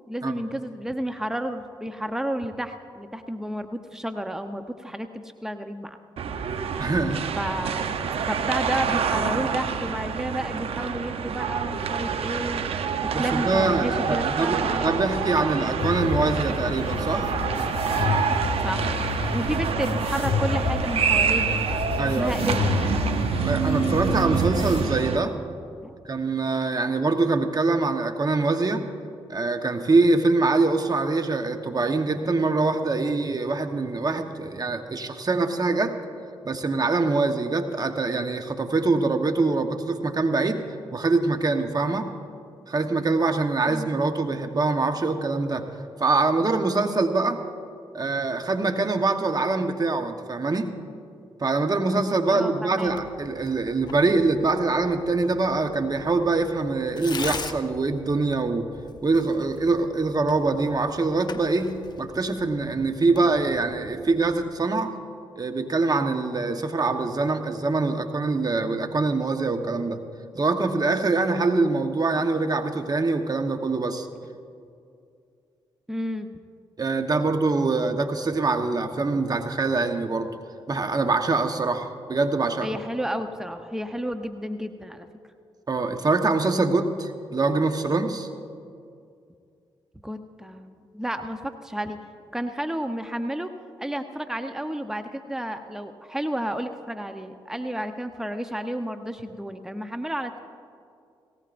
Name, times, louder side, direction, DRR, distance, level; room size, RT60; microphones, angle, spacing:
voice 1, 0.1-6.0 7.4-7.9 8.3-12.6 13.1-14.9 18.6-19.1 19.3-21.6 22.2-22.7 25.8-25.9 43.7-43.9 52.3-52.9 75.9-76.3 82.6-85.1 90.0-92.0 92.3-93.5 93.8-100.4, equal, 5° right, 7 dB, 0.9 m, -31 dB
sound 1, 6.2-25.2, right 6 dB, 70° right, 0.8 m, -27 dB
voice 2, 6.8-7.3 13.1-17.3 22.0-22.3 23.4-25.4 26.0-28.9 29.3-36.0 36.4-40.6 40.9-42.1 42.7-45.6 46.0-47.4 47.9-50.7 51.4-58.7 59.0-64.9 65.4-70.0 70.3-74.1 76.8-80.3 80.7-82.7 85.7-88.3, right 3 dB, 40° right, 7 dB, 1.1 m, -24 dB
sound 2, 15.8-24.8, left 5 dB, 65° left, 1.1 m, -30 dB
Tearing, 52.9-64.4, left 4 dB, 45° left, 0.9 m, -42 dB
18.5 x 18.5 x 2.6 m, 2.4 s
supercardioid pair, 45°, 10 cm